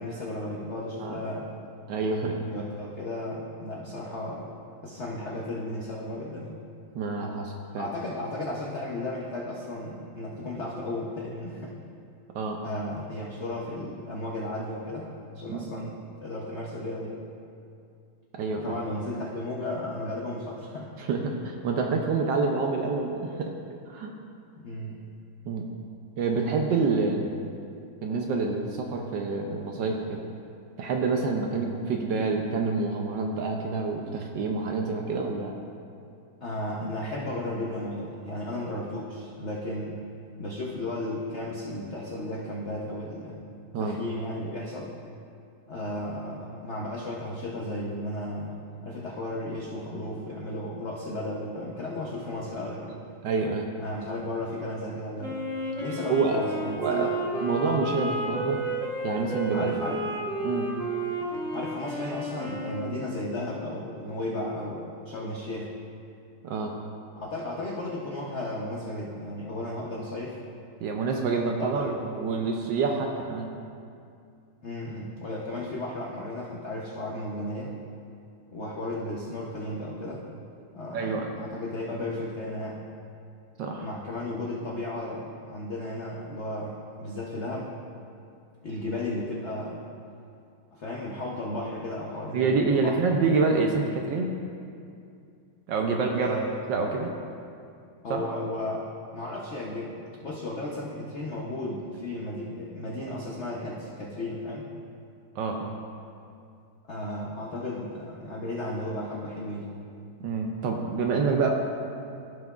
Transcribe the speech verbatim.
لسه ما بقعدش معاها ايوه. دلوقتي أو كده. لا بصراحة بس أنا حاجة تديني صعبة جدا. ما حصل فعلا. أعتقد أعتقد عشان تعمل ده محتاج أصلا إنك تكون بتعرف تعوم تقريبا. اه آه، هي مشهورة في الأمواج العالية وكده عشان أصلا تقدر تمارس الرياضة دي. ايوه طبعا فاهم. لو نزلت تحت موجة أنا غالبا مش عارف. ما انت محتاج تكون متعلم معاهم الاول. أمم. مم. إيه، بتحب ال... بالنسبة للسفر في المصايف وكده، تحب مثلا المكان يكون فيه جبال وتعمل مغامرات بقى كده وتخييم وحاجات زي ما كده ولا؟ آه، أنا أحب أجرب جدا الموضوع ده، يعني أنا مجربتوش لكن بشوف اللي هو الكامبس اللي بتحصل، اللي هي الكامبات أو اه التخييم يعني اللي بيحصل آه مع بقى شوية أنشطة زي إن أنا عارف انت حوار يشوي خروف ويعملوا رقص بدوي وكده. الكلام ده مشهور في مصر أوي يعني. ايوه ايوه. آه مش عارف بره في كلام زي كده ولا لأ. نفسي هو أجربه بصراحة بس هو آه الموضوع مشابه برضه، يعني مثلا بيبقى عارف في. عارف مم. عارف في مصر هنا أصلا مدينة زي دهب أو نويبع أو شرم الشيخ. اه أعتقد أعتقد برضه تكون واحدة مناسبة جدا، يعني أولا هقدر أصيف هي مناسبة جدا طبعا وأقدر. وللسياح حتى كمان. مم. ولا كمان في بحر أحمر هنا فأنت عارف شعاب مرجانية وحوار السنوركلينج أو كده. ايوه آه، أعتقد ده هيبقى بيرفكت هنا يعني. مع صح. كمان وجود الطبيعة عندنا هنا اللي هو بالذات في دهب، الجبال اللي بتبقى فاهم محاوطة البحر كده أو هي حواليه. دي هي اللي فيها دي جبال ايه، سانت كاترين او جبال جبل آه، كده او كده، هو صح؟ هو ما اعرفش يعني. بص هو جبل سانت كاترين موجود في مدينة مدينة أصلا اسمها كانت كاترين فاهم. اه اه. آه، أعتقد آه، بعيد عن نوبة حبة حلوين. مم. طب بما انك بقى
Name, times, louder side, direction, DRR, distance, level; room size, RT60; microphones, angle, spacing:
voice 1, 0.0-1.5 2.2-4.5 4.8-6.6 7.8-11.7 12.6-15.1 15.3-17.2 18.6-20.9 24.6-25.0 31.5-31.7 36.4-40.0 40.4-43.5 43.8-44.9 45.7-48.6 48.8-53.0 53.8-55.4 55.8-57.2 59.5-60.0 61.3-65.7 67.2-70.4 71.6-71.9 74.6-77.7 78.5-80.2 80.7-82.8 83.8-87.7 88.6-89.8 90.7-93.0 96.1-96.5 98.0-98.8 99.1-104.7 106.9-109.7, left 1 dB, 75° left, -4 dB, 0.6 m, -34 dB
voice 2, 1.9-2.4 6.9-7.9 12.3-12.6 15.5-15.7 18.3-18.6 21.0-23.5 23.9-24.1 25.4-25.6 26.2-27.4 28.0-30.2 30.8-35.5 43.7-44.0 53.2-53.7 56.1-56.4 56.8-57.1 57.4-58.6 59.0-60.0 60.4-60.7 66.4-66.8 70.8-73.5 80.9-81.3 83.6-83.9 92.3-94.3 95.7-96.4 96.7-97.1 98.1-98.2 105.3-105.7 110.2-111.5, right 4 dB, 75° right, 2 dB, 1.1 m, -27 dB
Wind instrument woodwind instrument, 55.2-63.3, right 1 dB, 5° left, 0.7 m, -32 dB
15.0 x 5.7 x 2.4 m, 2.4 s
omnidirectional pair, 2.4 m